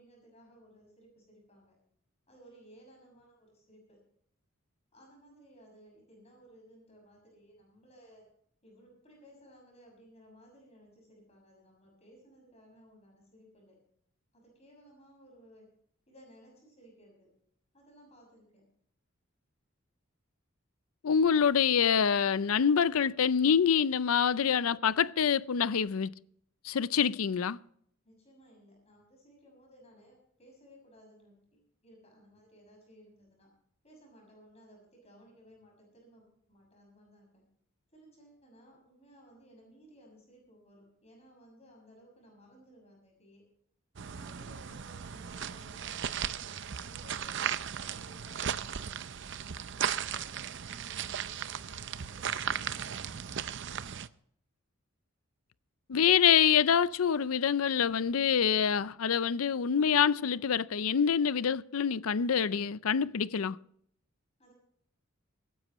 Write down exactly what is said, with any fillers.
அப்படிங்கிறதுக்காக ஒரு சிரிப்பு சிரிப்பாங்க. அது ஒரு ஏளனமான ஒரு சிரிப்பு. அந்த மாதிரி அது இது என்ன ஒரு இதுன்ற மாதிரி நம்மள இவ்வளோ இப்படி பேசுகிறாங்களே அப்படிங்கிற மாதிரி நினச்சி சிரிப்பாங்க. அது நம்ம பேசுனதுக்காக உண்டான சிரிப்பு இல்லை. அது கேவலமாக ஒரு இதை நினச்சி சிரிக்கிறது. அதெல்லாம் பார்த்துருக்கேன். உங்களுடைய நண்பர்கள்ட்ட நீங்க இந்த மாதிரியான பகட்டு புன்னகை வச் சிரிச்சிருக்கீங்களா? நிச்சயமா இல்ல. நான் வந்து சிரிக்கும்போது நானு பேசவே கூடாதுன்னு இருக்கு இருப்பேன். அந்த மாதிரி ஏதாச்சும் இருந்ததுன்னா, பேச மாட்டேன். ஒண்ணு அத பத்தி கவனிக்கவே மாட்டேன். திரும்ப மாட்டேன். அந்த மாரி தான் இருப்பேன். சிரிச்சேன்னா, உண்மையா வந்து என்ன மீறி அந்த சிரிப்பு வரும். ஏன்னா வந்து அந்த அளவுக்கு நான் மறந்துருவேன் அந்த இதையே. அப்படி வந்து அந்த மாதிரி சிரிக்கும்போது என்னோட நண்பர்கள் வந்து வேற ஏதாச்சும் ஒரு விதங்கள்ல வந்து அத வந்து உண்மையான்னு சொல்லிட்டு வேற க எந்தெந்த விதத்துல நீ கண்டு அடி கண்டுபிடிக்கலாம்? அது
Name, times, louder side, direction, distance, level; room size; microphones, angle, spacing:
voice 1, 0.0-1.8 2.3-4.0 4.9-8.3 8.6-13.8 14.3-15.7 16.1-17.3 17.7-18.6 28.0-33.5 33.8-37.4 37.9-43.4 44.1-46.3 46.7-53.6 64.4-64.5, equal, 30° left, 6.6 m, -59 dB
voice 2, 21.0-26.1 26.6-27.6 55.9-63.6, left 7 dB, 85° left, 0.5 m, -26 dB
sound 1, 44.0-54.1, right 8 dB, 55° right, 0.6 m, -36 dB
25.5 x 10.5 x 3.1 m
head